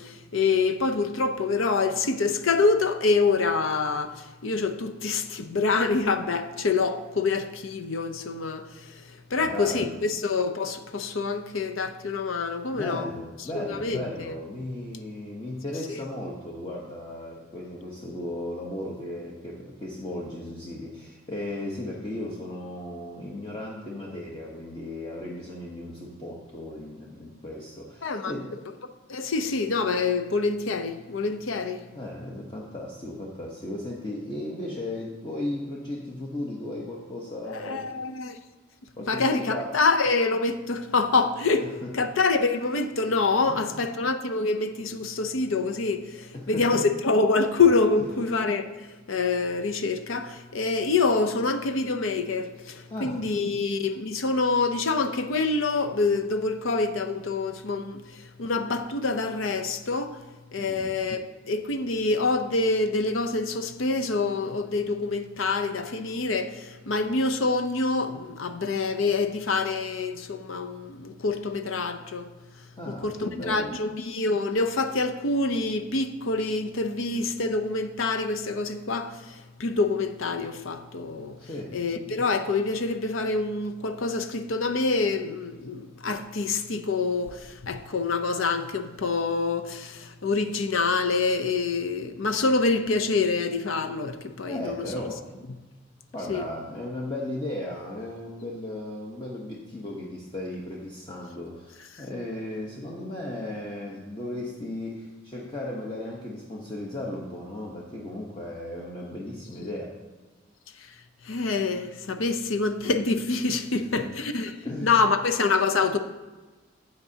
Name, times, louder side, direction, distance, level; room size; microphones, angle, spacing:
voice 1, 0.0-13.1 13.5-14.0 15.9-16.0 28.0-28.3 29.1-31.8 37.5-38.4 39.1-60.2 60.5-72.3 72.9-81.4 81.7-94.8 96.3-96.5 111.2-116.0, left 3 dB, 75° left, 0.7 m, -26 dB
voice 2, 9.4-9.9 12.7-28.5 31.9-37.9 39.0-39.7 41.8-41.9 43.4-43.8 46.3-46.8 52.9-53.2 60.6-61.0 72.8-73.8 81.4-81.7 94.5-95.3 96.1-109.9 113.9-114.1 114.6-115.0, left 1 dB, 25° left, 1.0 m, -36 dB
12.5 x 8.0 x 2.8 m
head